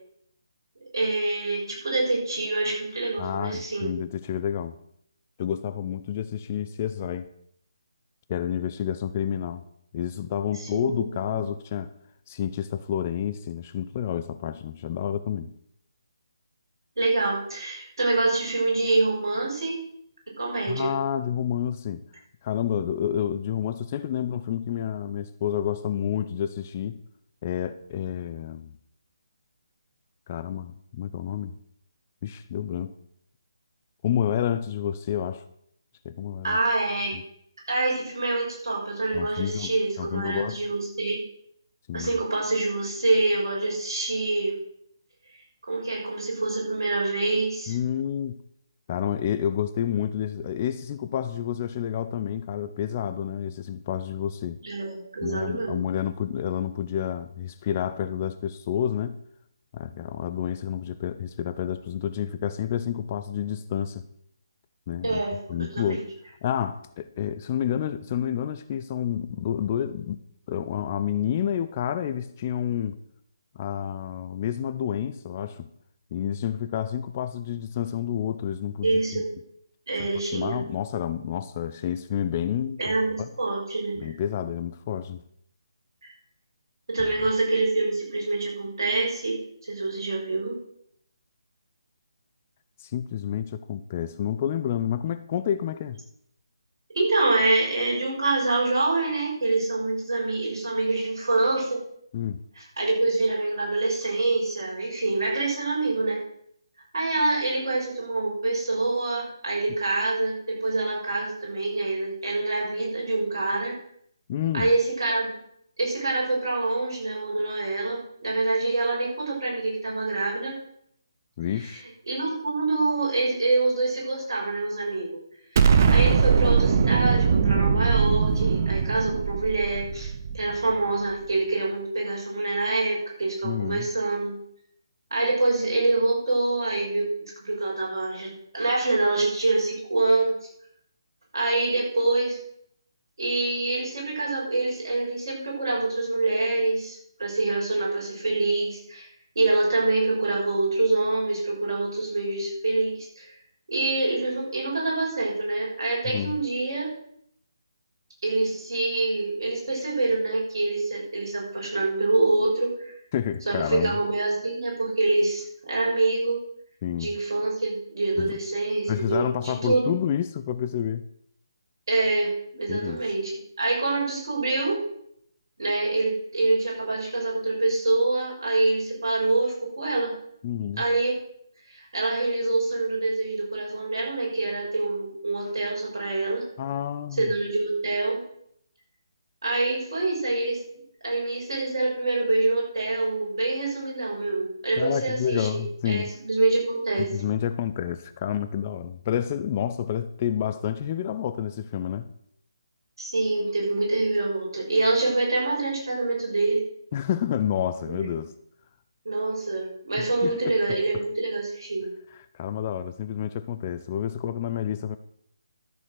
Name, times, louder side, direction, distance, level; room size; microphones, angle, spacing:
voice 1, 0.9-3.9 10.5-11.4 17.0-19.8 20.4-20.9 36.4-37.2 37.7-41.2 41.9-44.5 45.7-47.7 54.6-55.8 65.0-65.4 65.7-66.0 78.8-79.3 79.9-80.6 82.8-84.1 86.0-86.1 86.9-90.6 96.9-101.8 102.6-106.2 106.9-113.8 114.5-115.3 115.8-120.6 121.6-121.7 122.1-125.2 125.9-134.4 135.1-140.4 141.3-142.4 143.2-149.1 149.3-153.3 153.7-156.9 158.2-162.9 163.5-166.4 167.0-169.9 171.9-174.8 175.6-180.1 180.8-181.2 181.7-186.5 187.2-188.2 189.4-190.6 191.0-197.1 203.0-206.6 207.9-208.1 209.0-211.9, right 2 dB, 55° right, 6.0 m, -25 dB
voice 2, 3.2-4.8 5.4-7.3 8.3-9.6 9.9-11.9 12.3-15.5 20.7-22.0 22.4-27.0 27.4-28.7 30.3-31.5 32.2-32.9 34.0-35.5 36.0-36.6 37.1-37.2 39.1-40.6 41.9-42.1 47.7-48.4 48.9-54.6 55.2-59.2 59.7-64.1 64.9-65.2 65.5-66.1 66.4-70.2 70.5-73.0 73.6-75.7 76.1-79.2 80.0-83.3 84.0-85.2 87.0-87.1 92.8-96.0 102.1-102.4 114.3-114.7 121.4-121.8 133.4-133.9 156.1-156.4 163.1-164.0 166.8-167.1 168.2-168.3 168.9-171.0 172.7-173.0 180.4-180.8 186.6-187.3 194.7-196.1 197.0-202.1 206.9-208.3 210.0-210.6 210.9-211.0 212.3-215.0, left 9 dB, 25° left, 0.5 m, -29 dB
Explosion, 125.6-130.7, right 6 dB, 35° right, 0.9 m, -21 dB
12.5 x 6.8 x 6.7 m
figure-of-eight pair, 145°, 2 cm